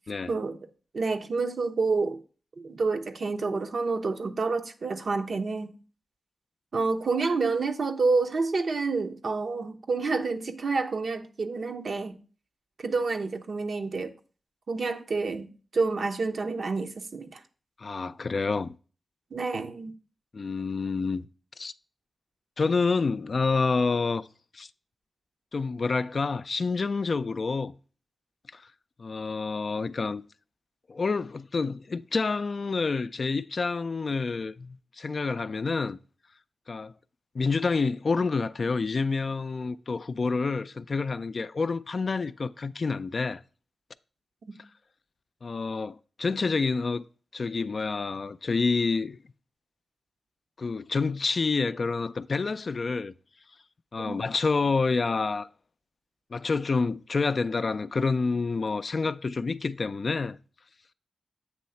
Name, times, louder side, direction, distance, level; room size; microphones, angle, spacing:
voice 1, 0.3-0.6 0.9-2.2 2.6-5.8 6.7-12.2 12.8-14.1 14.7-17.4 19.3-19.9 44.5-44.6 54.0-54.2, right 4 dB, 65° right, 0.7 m, -28 dB
voice 2, 17.8-18.8 20.3-21.3 21.6-21.7 22.6-24.3 24.5-24.7 25.5-27.7 28.5-28.7 29.0-30.2 30.9-36.0 36.7-36.9 37.3-43.4 44.6-44.7 45.4-47.0 47.3-49.2 50.6-53.1 53.9-55.5 56.3-60.4, left 4 dB, 60° left, 0.3 m, -28 dB
7.8 x 3.2 x 5.6 m
cardioid pair, 40°, 0 cm